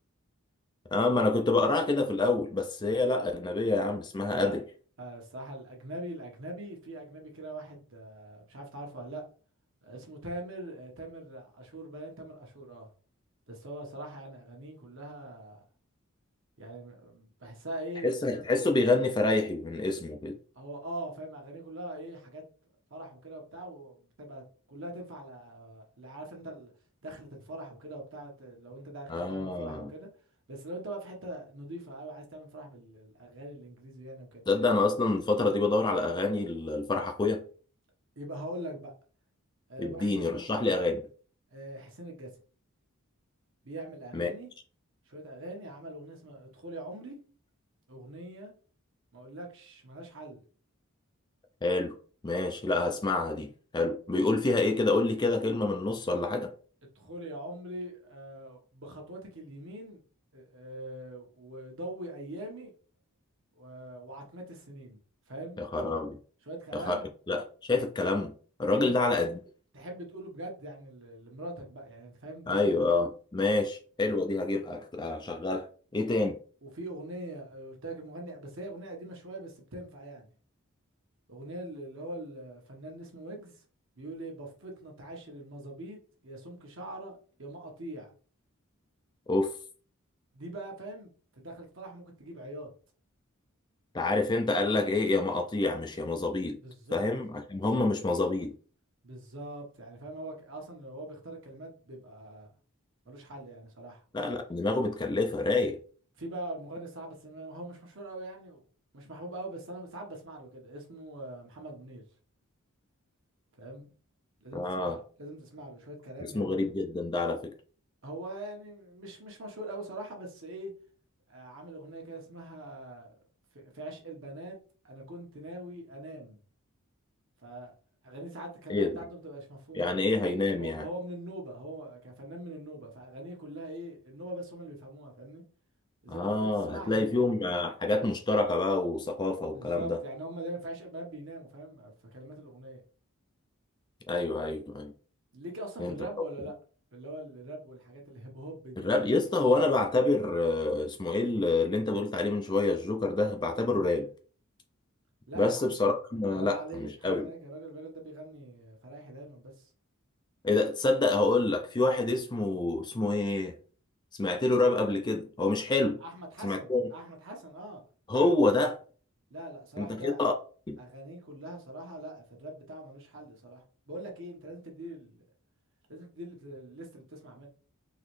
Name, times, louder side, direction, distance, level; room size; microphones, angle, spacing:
voice 1, 0.9-4.6 18.0-20.4 29.1-29.9 34.5-37.4 39.8-41.0 44.1-44.3 51.6-51.9 52.2-56.5 65.6-66.2 66.7-67.0 67.3-68.3 68.6-69.4 72.5-76.4 89.3-89.5 93.9-96.6 96.9-98.5 104.1-105.8 114.5-115.0 116.2-117.5 128.7-129.0 129.8-130.8 136.1-140.0 144.1-144.9 145.8-145.9 148.8-154.1 155.4-157.3 160.4-163.5 164.2-166.0 166.4-166.8 168.1-168.8 169.8-170.3 170.7-170.8, left 2 dB, 20° left, 0.4 m, -27 dB
voice 2, 5.0-9.2 9.8-12.9 13.5-15.6 16.6-18.1 20.5-22.4 22.9-26.7 27.0-30.1 30.5-34.4 38.2-38.9 39.7-40.5 41.5-42.3 43.6-44.5 45.1-47.2 47.9-48.5 49.1-50.4 56.9-60.0 60.3-62.7 63.6-65.0 65.3-66.0 66.4-67.1 68.7-68.9 69.7-72.8 73.5-73.6 76.6-80.3 81.3-83.6 84.0-88.1 90.3-92.7 96.6-97.0 97.5-97.9 99.0-102.5 103.0-104.0 106.2-108.6 108.9-112.0 113.6-113.9 114.4-116.7 118.0-120.7 121.3-123.1 123.5-124.6 124.8-126.4 127.4-127.7 128.0-130.1 130.6-135.4 136.0-137.2 139.5-142.8 145.3-146.5 146.9-149.0 155.3-155.8 156.3-159.7 166.0-167.8 169.3-170.2 170.8-175.2 175.9-177.5, right 1 dB, 60° right, 1.2 m, -42 dB
3.9 x 3.1 x 3.2 m
head